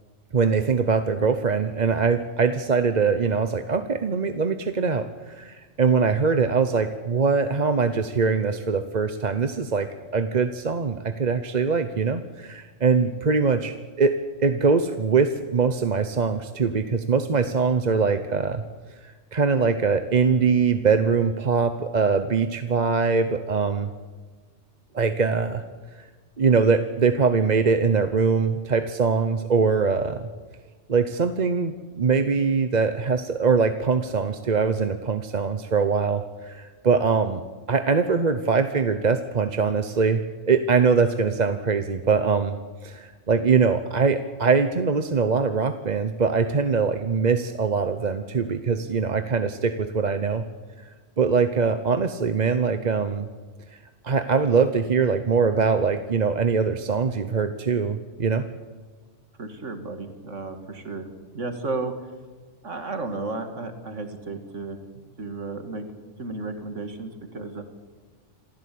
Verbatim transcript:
when they think about their girlfriend. And I I decided to, you know, I was like, okay, let me let me check it out. And when I heard it, I was like, what? How am I just hearing this for the first time? This is like a good song I could actually like, you know? And pretty much it, it goes with most of my songs too, because most of my songs are like uh, kind of like a indie bedroom pop, uh, beach vibe. Um, like, uh, you know, they, they probably made it in their room type songs, or uh, like something maybe that has to, or like punk songs too. I was into punk songs for a while, but um, I, I never heard Five Finger Death Punch, honestly. It, I know that's gonna sound crazy, but um, like, you know, I, I tend to listen to a lot of rock bands, but I tend to like miss a lot of them too, because, you know, I kind of stick with what I know. But like, uh, honestly, man, like, um, I, I would love to hear like more about like, you know, any other songs you've heard too, you know? For sure, buddy. Uh, for sure. Yeah. So I, I don't know. I, I, I hesitate to to uh, make too many recommendations because uh,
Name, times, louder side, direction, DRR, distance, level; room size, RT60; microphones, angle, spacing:
voice 1, 0.3-14.1 14.4-18.6 19.0-23.9 24.9-25.6 26.0-26.1 26.4-30.3 30.9-37.4 37.7-42.6 42.8-50.4 51.2-53.3 54.0-58.4, right 5 dB, 40° right, 9 dB, 0.9 m, -22 dB
voice 2, 59.4-61.1 61.3-61.9 62.6-64.8 65.2-65.9 66.2-67.6, right 3 dB, 75° right, 7 dB, 2.5 m, -33 dB
27.0 x 15.5 x 8.5 m, 1.4 s
omnidirectional pair, 1.3 m